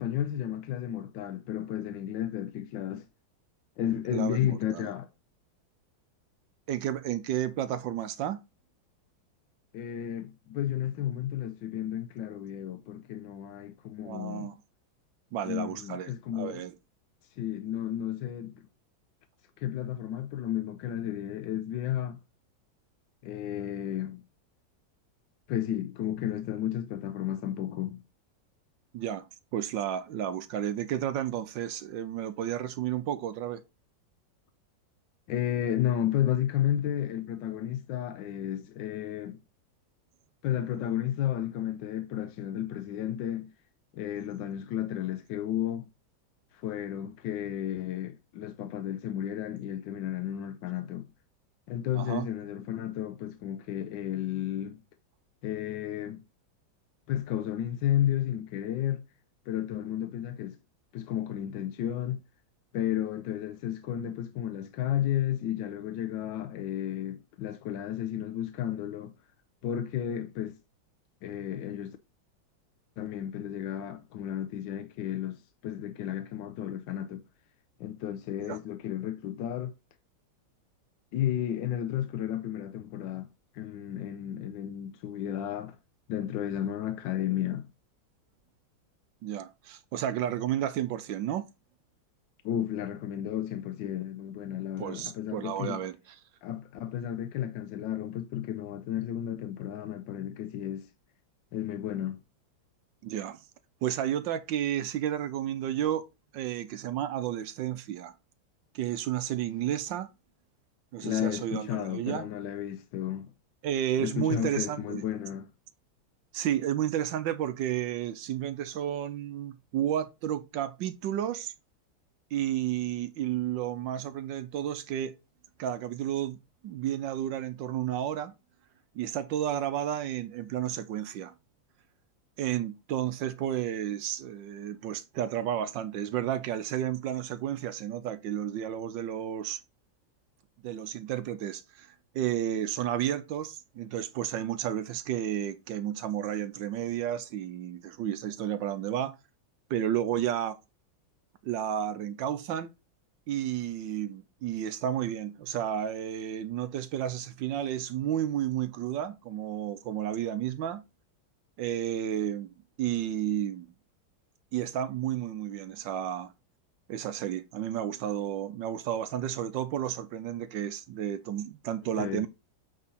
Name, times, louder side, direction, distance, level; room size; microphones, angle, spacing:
voice 1, 0.0-3.0 3.8-5.1 9.7-14.5 15.4-16.6 17.3-18.7 19.6-22.2 23.2-24.2 25.5-28.0 35.3-39.4 40.4-43.5 43.9-45.8 46.5-51.1 51.7-54.8 55.4-56.2 57.1-59.0 59.5-60.6 60.9-62.2 62.7-69.1 69.6-70.6 71.2-72.0 73.0-77.2 77.8-79.7 81.1-85.8 86.1-87.7 92.4-95.8 96.4-100.9 101.5-102.2 111.0-113.3 114.0-115.5 172.0-172.3, left 11 dB, 75° left, 1.3 m, -32 dB
voice 2, 4.1-4.9 6.7-8.4 14.0-14.6 15.3-16.7 28.9-29.3 29.5-33.6 51.9-52.3 78.5-78.6 89.2-91.5 94.8-96.0 103.0-103.4 103.8-106.0 106.3-108.1 108.7-110.1 110.9-112.3 113.6-115.0 116.3-121.5 122.3-125.2 125.6-126.4 126.6-128.3 128.9-131.3 132.4-139.6 140.6-141.9 142.1-149.1 149.7-150.6 151.4-152.7 153.3-160.8 161.6-163.7 164.5-166.3 166.9-172.3, right 11 dB, 75° right, 1.3 m, -32 dB
8.8 x 3.8 x 4.1 m
omnidirectional pair, 2.2 m